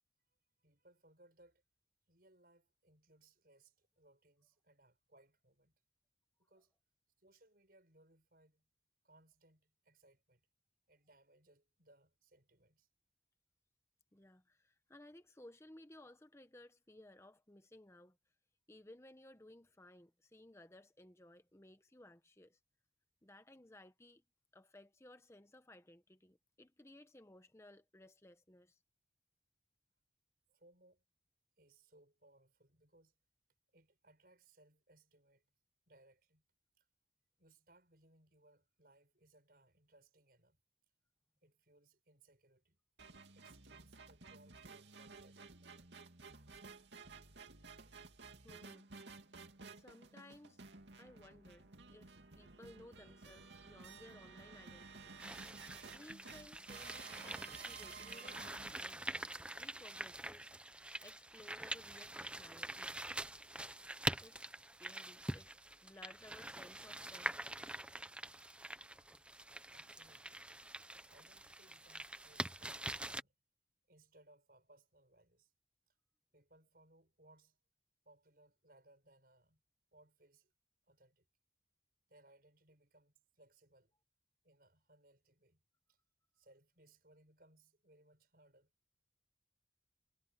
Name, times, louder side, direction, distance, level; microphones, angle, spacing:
voice 1, 0.6-1.6 2.1-5.8 6.5-6.7 7.2-8.7 9.0-10.5 10.9-12.9 30.5-31.0 31.6-33.2 33.7-35.5 35.9-36.4 36.8-36.9 37.4-40.6 41.4-42.8 43.3-46.0 47.1-47.8 69.7-70.5 71.1-73.3 73.9-75.5 75.9-76.0 76.3-77.6 78.0-79.6 79.9-80.5 80.9-81.3 82.1-83.9 84.4-85.6 85.9-86.0 86.3-88.7, right 2 dB, 55° right, 6.6 m, -68 dB
voice 2, 14.1-18.2 18.7-22.6 23.2-24.2 24.5-28.8 48.4-48.9 49.7-50.6 51.0-60.5 61.0-62.9 64.2-65.5 65.8-67.5, left 1 dB, 15° left, 0.9 m, -59 dB
sound 1, 43.0-58.7, right 4 dB, 80° right, 2.5 m, -54 dB
sound 2, 55.2-73.2, right 1 dB, 5° right, 0.7 m, -45 dB
head